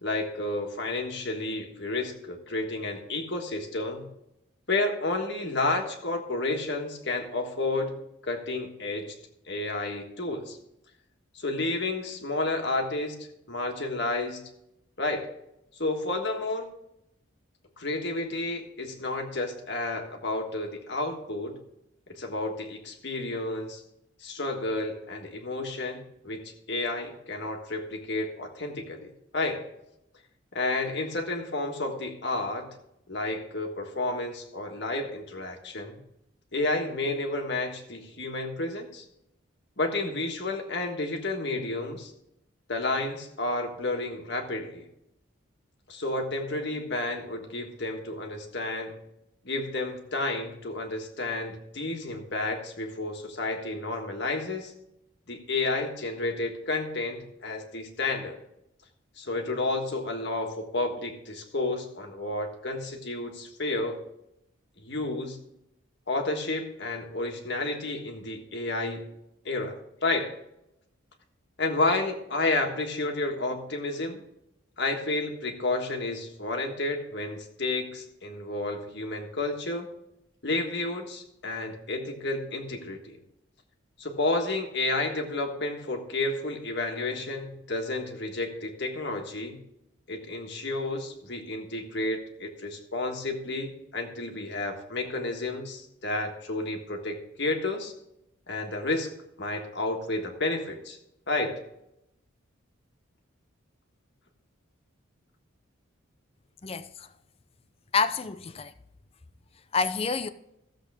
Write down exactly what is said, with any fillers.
Like uh, financially, we risk creating an ecosystem where only large corporations can afford cutting edge A I tools. So, leaving smaller artists marginalized, right? So, furthermore, creativity is not just uh, about uh, the output, it's about the experience, struggle, and emotion which A I cannot replicate authentically, right? And in certain forms of the art, like uh, performance or live interaction, A I may never match the human presence. But in visual and digital mediums, the lines are blurring rapidly. So a temporary ban would give them to understand, give them time to understand these impacts before society normalizes the A I generated content as the standard. So it would also allow for public discourse on what constitutes fair use, authorship, and originality in the A I era. Right. And while I appreciate your optimism, I feel precaution is warranted when stakes involve human culture, livelihoods, and ethical integrity. So, pausing A I development for careful evaluation doesn't reject the technology, it ensures we integrate it responsibly until we have mechanisms that truly protect creators and the risk might outweigh the benefits, right? Yes, absolutely correct. I hear you.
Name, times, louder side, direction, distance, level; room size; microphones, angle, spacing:
voice 1, 0.0-4.1 4.7-8.0 8.2-9.2 9.5-10.6 11.3-13.2 13.5-14.4 15.0-15.3 15.8-16.7 17.8-21.6 22.1-23.8 24.2-29.7 30.5-32.7 33.1-36.0 36.5-39.0 39.8-42.1 42.7-44.8 45.9-49.0 49.4-54.7 55.3-58.4 59.2-64.0 64.8-65.4 66.1-69.1 69.4-70.3 71.6-74.2 74.8-79.9 80.4-83.2 84.0-89.6 90.1-97.9 98.5-99.1 99.4-101.0 101.3-101.6, left 2 dB, 55° left, 1.5 m, -31 dB
voice 2, 107.9-108.7 109.7-110.3, left 4 dB, 30° left, 0.5 m, -27 dB
14.5 x 7.4 x 3.5 m
head